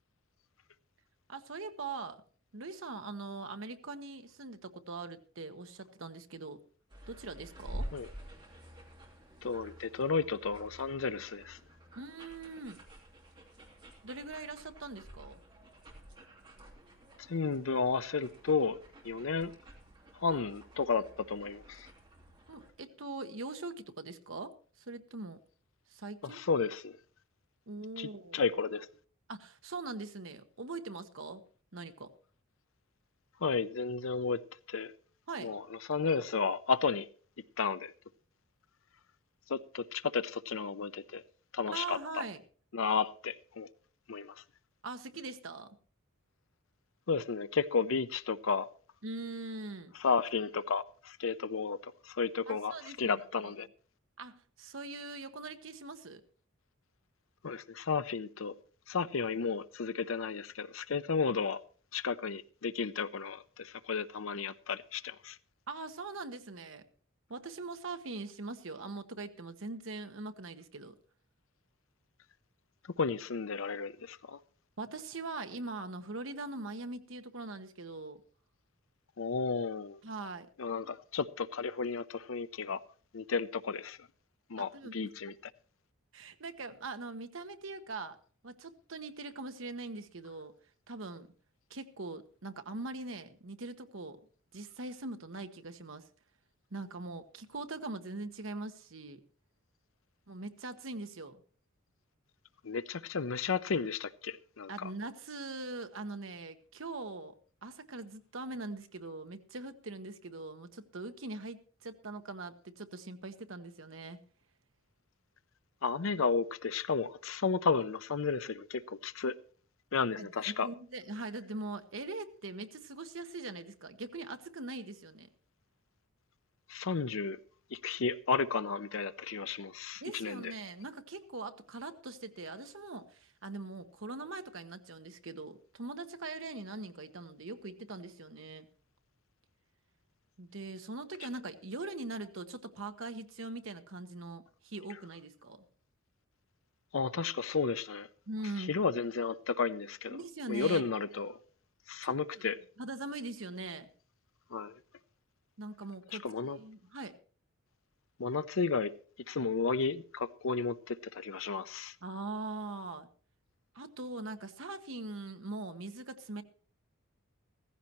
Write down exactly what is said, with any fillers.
あ、そういえば、ルイさん、あの、アメリカに住んでたことあるっておっしゃってたんですけど、どちらですか？はい。と、デトロイトとロサンゼルスです。うーん、どれぐらいいらっしゃったんですか？全部合わせるとよねんはんとかだったと思います。うん、えっと、幼少期とかですか？それとも、最あ、近？そうですね。おちっちゃいー。頃です。あ、そうなんですね。覚えてますか？何か。はい、全然覚えてて、はい。もうロサンゼルスは後に行ったので、どどっちかというとそっちの方が覚えてて楽しかああ、ったはい。なーって思思いますね。あ、好きでした？そうですね、結構ビーチとかうーん。サーフィンとかスケートボードとかそういうとこあ、ろがそうで好きだっすよね。たので、あ、そういう横乗り系します？そうですね、サーフィンと、サーフィンはもう続けてないですけど、スケートボードは近くにできるところがあって、そこでたまにやったりしてます。ああ、そうなんですね。私もサーフィンしますよ。あんまとか言っても全然うまくないですけど。どこに住んでられるんですか？私は今、あの、フロリダのマイアミっていうところなんですけど、おー。はい。でもなんか、ちょっとカリフォルニアと雰囲気が似てるとこです。まあ、あ、多分、ビーチみたい。なんか、あの、見た目っていうか、まあ、ちょっと似てるかもしれないんですけど、多分、結構、なんかあんまりね、似てるとこ、実際住むとない気がします。なんかもう、気候とかも全然違いますし、もうめっちゃ暑いんですよ。めちゃくちゃ蒸し暑いんでしたっけなんあ、か。夏、あのね、今日、朝からずっと雨なんですけど、めっちゃ降ってるんですけど、もうちょっと雨季に入っちゃったのかなってちょっと心配してたんですよね。あ、雨が多くて、しかも暑さも多分ロサンゼルスよりも結構きつめなんですね、確か。全然、はい、だってもう エルエー ってめっちゃ過ごしやすいじゃないですか。逆に暑くないですよね。さんじゅう行く日あるかなみたいだった気がします。で1年で。すよね。なんか結構あとカラッとしてて、私も、あ、でももうコロナ前とかになっちゃうんですけど、友達が エルエー に何人かいたのでよく行ってたんですよね。で、その時はなんか夜になるとちょっとパーカー必要みたいな感じの日多くないですか？ああ、確かそうでしたね。うん。昼は全然あったかいんですけど、もですよう夜になね。ると寒くて、肌寒いですよね。はい。なんかもうこっ確か真夏、ち、はい。真夏以外、いつも上着学校に持ってってた気がします。ああ。あと、なんかサーフィンも水が冷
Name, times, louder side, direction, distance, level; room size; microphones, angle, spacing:
voice 1, 1.3-2.2 2.5-6.6 7.1-7.9 12.0-12.8 14.0-15.4 20.3-20.5 22.5-24.5 24.9-25.4 25.9-26.4 27.7-28.4 29.3-31.4 31.7-32.1 35.3-35.5 41.7-42.4 44.8-45.7 49.0-49.9 52.5-53.5 54.2-56.2 65.7-66.8 67.3-70.9 74.8-78.2 80.0-80.5 80.8-80.9 84.7-85.1 86.1-88.2 88.4-90.5 90.9-91.3 91.7-94.2 94.5-96.0 96.7-99.2 100.3-101.4 104.7-107.3 107.6-114.2 120.2-125.3 130.0-138.7 140.4-145.6 148.3-148.7 150.1-150.9 152.0-152.5 152.8-153.9 155.6-157.1 162.0-163.1 163.7-166.4, right 3 dB, 75° right, 1.2 m, -42 dB
sound 1, 6.9-22.7, equal, 25° right, 2.8 m, -50 dB
voice 2, 9.4-11.6 17.3-18.8 19.0-19.5 20.2-21.9 26.2-27.0 28.0-28.9 33.4-34.4 34.7-34.9 35.4-37.1 37.6-37.9 39.5-41.2 41.5-42.3 42.7-43.7 44.1-44.3 47.1-48.7 50.0-53.7 57.4-58.5 58.9-61.6 61.9-65.4 73.0-74.4 79.2-80.0 80.6-82.8 83.1-84.0 84.5-85.3 102.6-104.9 115.8-119.3 119.9-120.7 126.7-127.4 127.7-130.5 146.9-148.1 148.7-150.2 150.5-151.4 151.9-152.6 154.5-154.7 156.2-156.6 158.2-158.9 159.3-161.9, left 5 dB, 80° left, 0.6 m, -33 dB
15.5 x 15.0 x 3.0 m
head